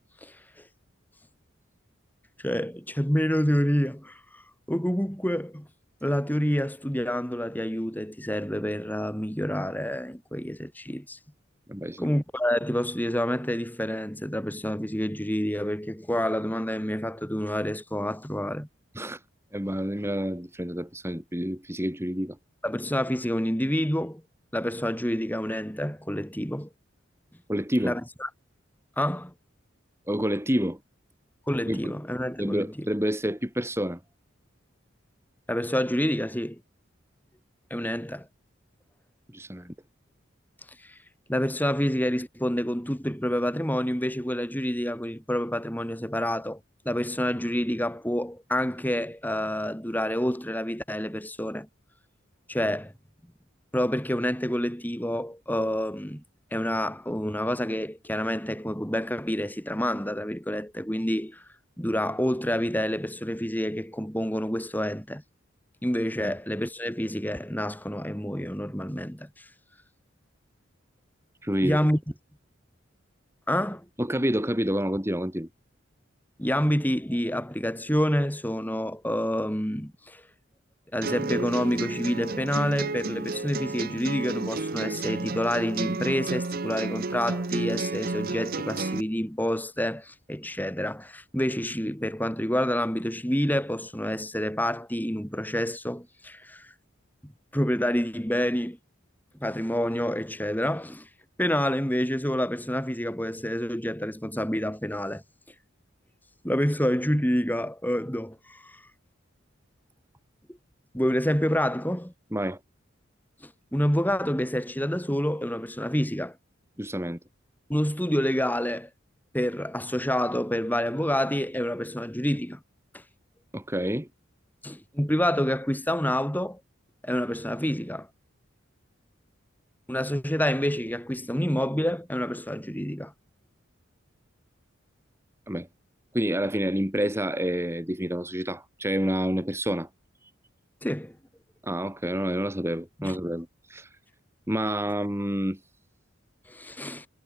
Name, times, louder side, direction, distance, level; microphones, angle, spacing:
voice 1, 2.4-4.4 4.7-5.7 6.0-11.2 12.0-18.7 22.6-24.2 24.5-26.7 27.8-28.3 29.0-29.3 31.5-32.9 35.5-36.6 37.7-38.3 40.8-41.0 41.3-46.6 46.8-51.7 52.5-52.9 53.7-56.2 56.5-61.4 61.8-65.2 65.8-69.5 71.6-72.0 73.5-73.8 76.4-80.2 80.9-96.7 97.2-98.8 99.4-101.1 101.4-105.2 106.4-108.8 110.9-112.1 113.4-116.4 117.7-118.9 119.3-122.6 122.9-123.0 124.6-126.6 127.0-128.1 129.9-133.1 140.8-141.2 143.0-143.2 146.5-147.1, equal, 10° left, 6.7 m, -28 dB
voice 2, 11.7-12.0 18.9-19.2 19.5-22.4 27.5-28.0 30.1-30.8 31.7-31.9 32.4-34.0 39.3-39.7 66.2-66.3 71.4-71.8 74.0-75.5 112.3-112.6 116.8-117.2 123.5-124.1 135.5-135.7 136.1-139.9 140.2-140.3 141.6-143.9 144.5-145.6, equal, 15° right, 4.6 m, -28 dB
sound 1, 81.0-89.0, right 3 dB, 45° right, 0.9 m, -31 dB
head